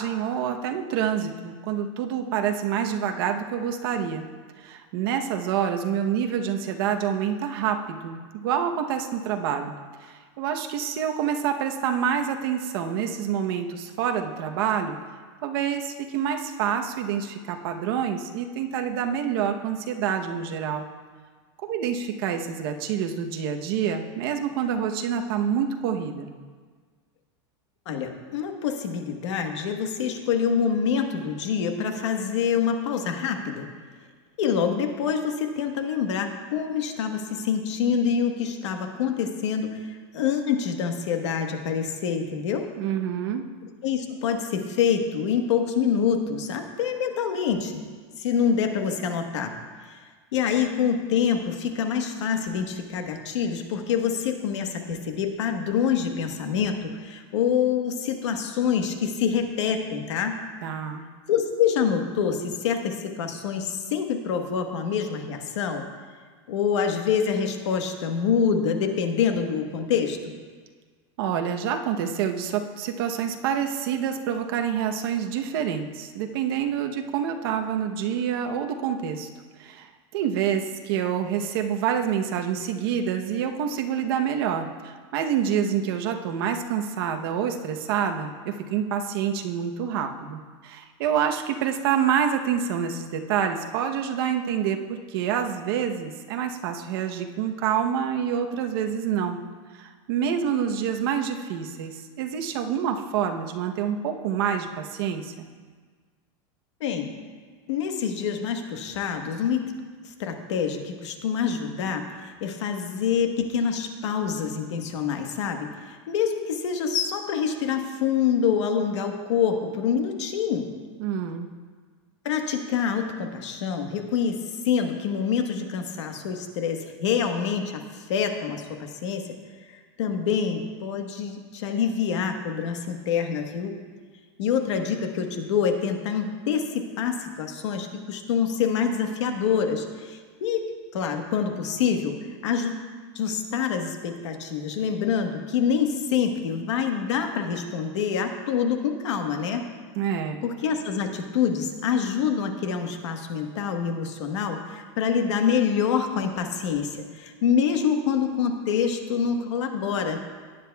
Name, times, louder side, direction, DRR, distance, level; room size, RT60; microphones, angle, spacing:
voice 1, 0.0-4.2 4.6-9.7 10.0-15.0 15.4-20.9 21.6-26.3 42.8-43.5 60.6-61.0 71.2-79.3 79.6-99.4 99.8-105.5 121.0-121.5 149.9-150.4, right 8 dB, 55° right, 4 dB, 0.9 m, -27 dB
voice 2, 27.9-33.7 34.4-42.7 43.8-47.8 48.2-49.5 49.8-50.0 50.3-60.3 61.3-65.9 66.5-70.2 106.8-107.1 107.7-109.7 110.0-120.7 122.2-124.4 124.6-127.8 128.1-129.4 129.7-133.8 134.4-140.6 140.9-142.2 142.4-142.7 143.1-149.6 150.4-160.2, left 7 dB, 80° left, 4 dB, 1.3 m, -26 dB
17.0 x 10.5 x 2.3 m, 1.5 s
supercardioid pair, 175°, 15 cm